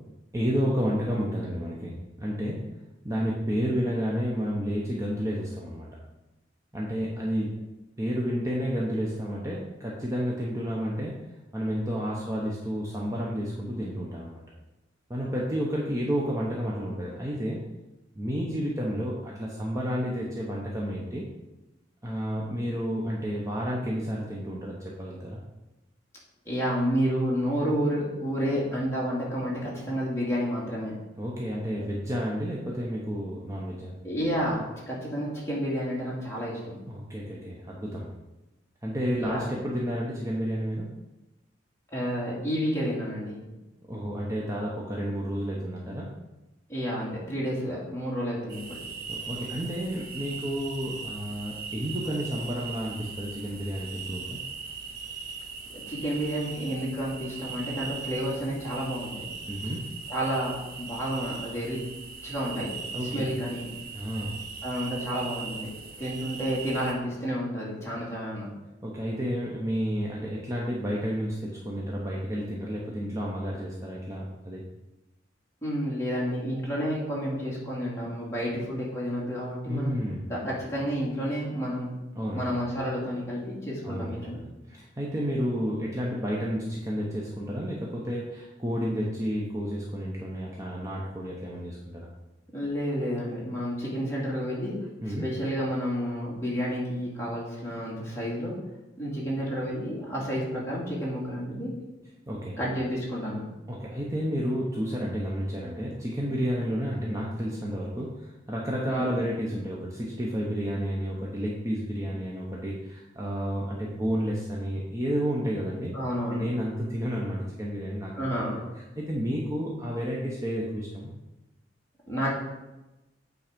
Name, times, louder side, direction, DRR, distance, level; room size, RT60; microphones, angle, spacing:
voice 1, 0.3-2.7 3.0-5.9 6.7-7.6 8.0-11.1 11.5-14.4 15.1-17.6 18.1-21.2 22.0-25.4 31.2-33.9 36.9-38.1 38.8-40.9 43.9-46.2 49.1-54.4 59.5-59.9 62.9-63.3 63.9-64.4 67.9-68.1 68.8-74.7 79.7-80.3 82.1-82.4 83.8-92.1 95.0-95.3 102.3-102.6 103.7-115.9 116.3-118.6 119.0-121.1, equal, 15° right, -4 dB, 0.9 m, -31 dB
voice 2, 26.5-30.9 34.0-36.8 39.2-39.5 41.9-43.4 46.7-48.8 55.7-59.3 60.1-61.8 62.2-62.7 63.0-63.7 64.6-65.7 66.0-68.5 75.6-80.0 80.3-81.9 82.3-84.4 92.5-98.5 99.0-101.7 102.6-103.4 108.8-109.2 115.9-116.4 118.2-118.6 122.1-122.3, equal, 15° left, -6 dB, 2.5 m, -30 dB
sound 1, 48.5-66.9, right 5 dB, 55° right, 1.1 m, -39 dB
8.7 x 4.0 x 5.2 m, 1.0 s
head